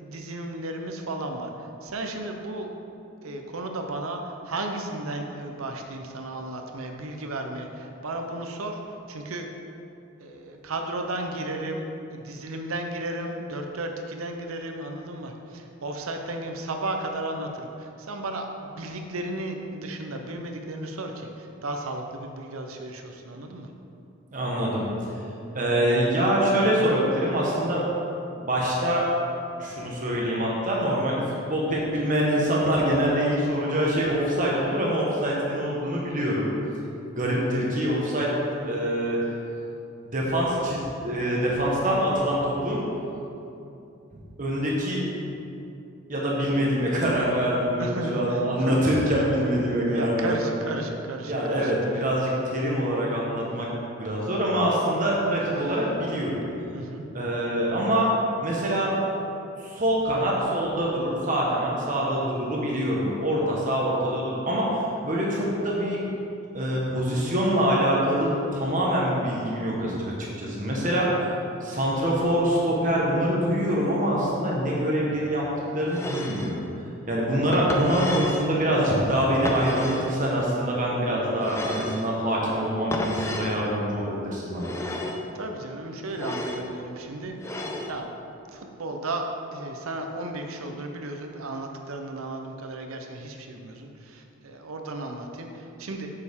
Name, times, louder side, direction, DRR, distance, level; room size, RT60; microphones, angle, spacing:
voice 1, 0.0-2.7 3.2-9.5 10.2-23.7 47.8-49.2 49.4-52.1 56.7-57.1 85.3-88.1 88.5-89.3 89.5-96.1, right 2 dB, 85° right, 4 dB, 0.7 m, -34 dB
voice 2, 24.3-24.8 25.5-28.0 28.3-29.0 29.6-36.5 37.2-38.3 38.7-39.2 40.1-42.8 44.1-45.0 46.1-50.3 51.3-53.7 54.0-56.4 57.1-58.1 58.4-58.9 59.6-64.8 65.0-66.0 66.5-71.1 71.6-75.4 75.7-76.5 77.1-84.7, equal, 40° right, -4 dB, 1.2 m, -25 dB
sound 1, 75.9-76.5 77.5-78.5 79.4-80.2 81.4-82.1 82.9-83.6 84.5-85.2 86.1-86.7 87.4-87.9, left 1 dB, 15° left, 0.5 m, -32 dB
8.8 x 6.6 x 3.6 m, 2.8 s
head